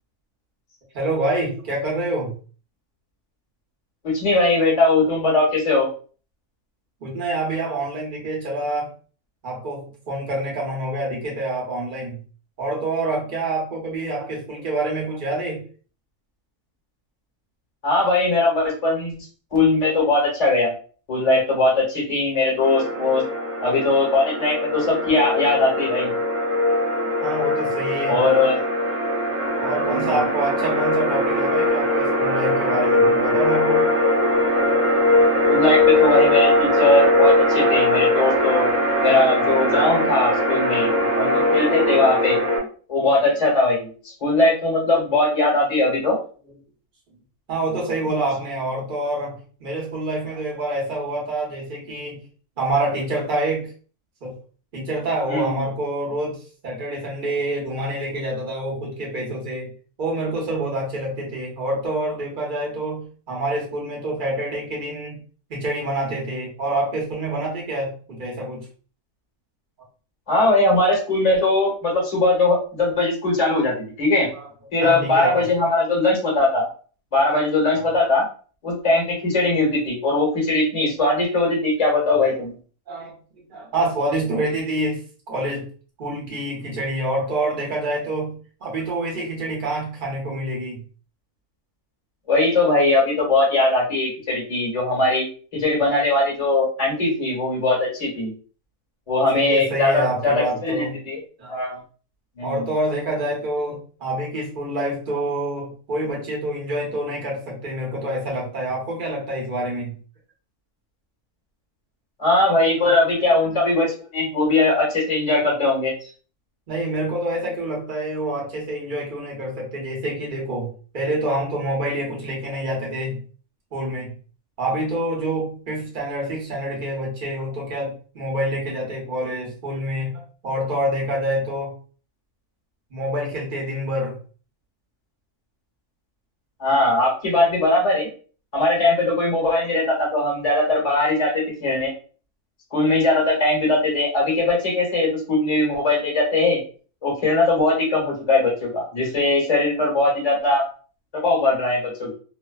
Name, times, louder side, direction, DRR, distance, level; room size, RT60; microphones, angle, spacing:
voice 1, 0.9-2.3 7.0-8.9 9.4-12.2 12.6-15.6 22.9-23.0 27.0-28.2 29.6-33.9 43.4-43.5 47.5-52.2 52.6-53.7 54.2-54.3 54.7-59.7 60.0-65.2 65.5-68.7 74.3-74.5 74.8-75.5 77.7-77.8 82.1-82.3 82.9-83.1 83.5-85.7 86.0-90.8 99.3-100.9 101.4-101.6 102.4-109.9 112.8-113.5 116.7-123.2 123.7-124.1 124.6-131.7 132.9-134.2, right 1 dB, 40° right, -2 dB, 0.9 m, -27 dB
voice 2, 4.0-5.9 17.8-19.1 19.5-20.7 21.1-23.2 23.6-26.1 28.1-28.6 29.8-30.3 35.4-38.7 39.0-42.4 42.9-43.9 44.2-46.2 48.0-48.2 55.3-55.6 70.3-74.3 74.7-76.6 77.1-78.2 78.6-82.6 92.3-95.3 95.5-98.3 99.1-101.2 101.5-101.8 102.4-102.7 112.2-113.9 114.1-115.9 136.6-138.1 138.5-141.9 142.7-146.6 147.0-150.6 151.1-152.1, left 2 dB, 30° left, -3 dB, 1.0 m, -20 dB
sound 1, 22.6-42.6, left 1 dB, 60° right, 0.3 m, -20 dB
2.6 x 2.0 x 2.3 m, 0.40 s
omnidirectional pair, 1.6 m